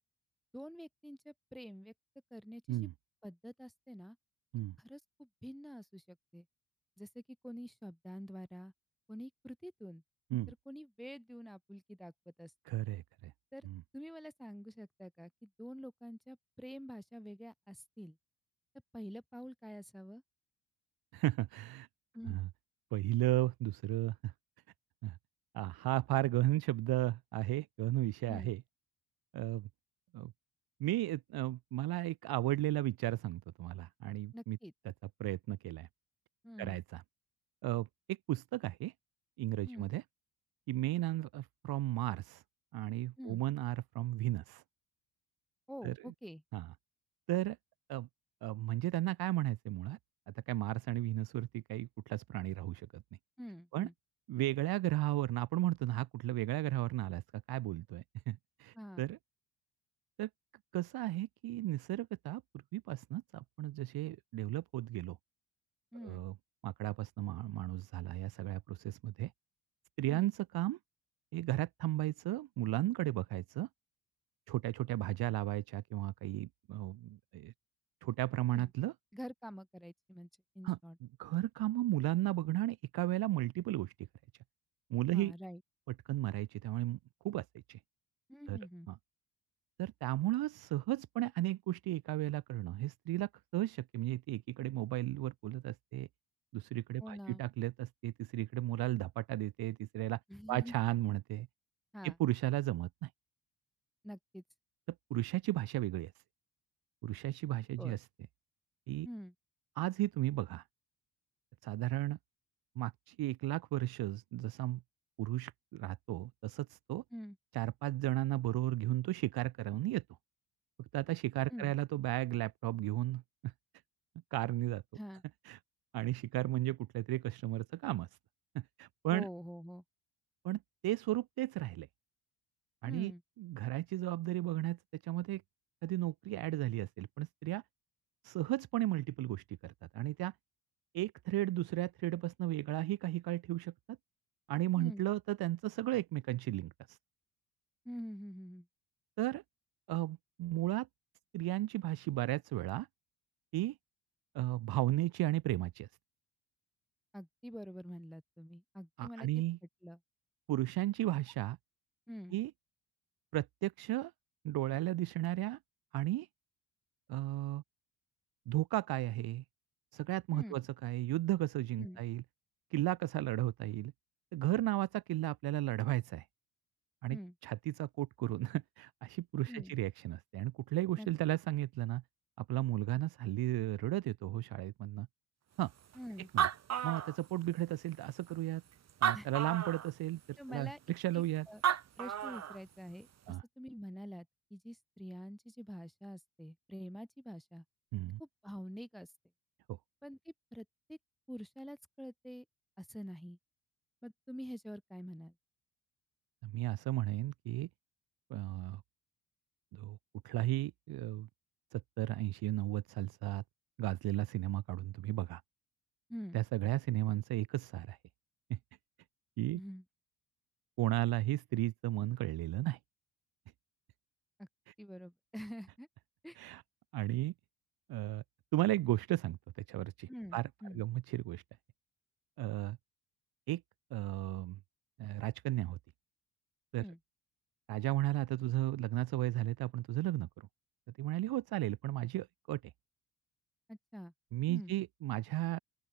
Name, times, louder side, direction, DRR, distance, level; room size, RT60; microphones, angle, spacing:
voice 1, 0.5-1.9 2.3-2.8 3.2-4.2 4.8-6.4 7.0-8.7 9.1-10.0 10.5-12.1 12.4-12.5 13.5-13.7 13.9-18.2 18.9-20.2 22.1-22.4 28.3-28.5 34.3-34.7 36.4-36.8 39.6-39.9 43.2-43.4 45.7-46.4 53.4-53.9 58.7-59.0 65.9-66.2 70.1-70.3 78.5-78.7 79.1-80.3 80.6-81.0 85.1-85.6 88.3-88.9 97.0-97.4 100.3-100.7 101.9-102.2 104.0-104.4 107.8-107.9 109.0-109.3 117.1-117.4 121.5-121.7 125.0-125.2 129.1-129.8 132.9-133.2 144.8-145.1 147.8-148.7 157.1-159.3 159.8-160.0 162.1-162.3 170.3-170.5 171.8-172.0 177.1-177.3 179.5-179.7 181.0-181.1 186.0-186.3 189.1-189.3 190.4-190.8 191.1-191.6 192.0-194.3 194.5-197.6 198.2-199.1 200.0-200.2 200.5-201.0 201.3-202.4 202.8-203.4 204.0-205.3 216.1-216.4 219.5-219.8 224.4-224.5 224.8-225.9 226.2-226.4 230.1-230.8 236.8-237.0 243.7-244.1 244.5-244.7, equal, ahead, 2.6 m, -47 dB
voice 2, 12.7-13.3 13.6-13.8 21.1-21.9 22.3-22.5 22.9-24.3 25.0-25.2 25.5-28.6 29.3-29.7 30.1-30.3 30.8-34.6 35.2-35.9 36.6-37.0 37.6-38.9 39.4-40.0 40.7-42.4 42.7-44.6 45.8-46.1 46.5-46.7 47.3-47.6 47.9-48.1 48.4-50.0 50.5-53.0 53.7-53.9 54.3-59.2 60.2-60.3 60.7-62.4 62.7-65.2 66.0-66.3 66.6-69.3 70.0-70.8 71.3-73.7 74.5-77.5 78.0-78.9 80.6-84.1 84.9-85.3 85.9-87.0 87.2-87.8 88.5-88.6 88.9-89.0 89.8-96.1 96.5-100.2 100.5-101.5 102.0-103.1 105.1-106.1 107.0-108.1 108.9-109.1 109.8-110.6 111.6-112.2 112.8-114.8 115.2-117.0 117.5-120.0 120.9-123.5 124.3-124.8 125.4-125.6 125.9-128.1 128.5-129.3 130.4-131.9 132.8-133.1 133.4-135.4 135.8-137.6 138.2-140.3 140.9-144.0 144.5-147.0 149.2-149.4 149.9-150.9 151.3-152.9 153.5-153.8 154.3-155.9 159.0-159.6 160.5-161.6 162.3-162.5 163.3-164.1 164.4-165.6 165.9-166.3 167.1-167.6 168.5-169.4 169.9-172.2 172.7-173.9 174.3-176.3 177.0-182.0 182.4-185.1 185.6-185.7 186.3-186.5 186.8-188.6 189.0-191.5 193.3-193.4 197.9-198.2 199.7-199.8 206.4-207.7 208.3-208.8 209.7-210.0 210.2-211.3 211.7-213.4 213.8-215.4 216.3-218.0 218.5-218.6 219.4-219.6 220.8-222.8 226.3-226.6 226.9-227.3 227.9-228.2 228.5-229.4 229.7-230.5 230.7-231.4 232.4-232.8 233.5-233.6 233.9-234.6 235.0-235.8 236.7-236.9 237.7-240.3 241.0-242.7 244.3-245.6, right 15 dB, 75° right, 2.9 m, -35 dB
Animal, 185.9-186.0 186.2-187.6 188.3-188.4 188.9-189.9 191.3-191.4 191.6-192.6, right 10 dB, 45° right, 2.2 m, -32 dB
open air
cardioid pair, 145°, 37 cm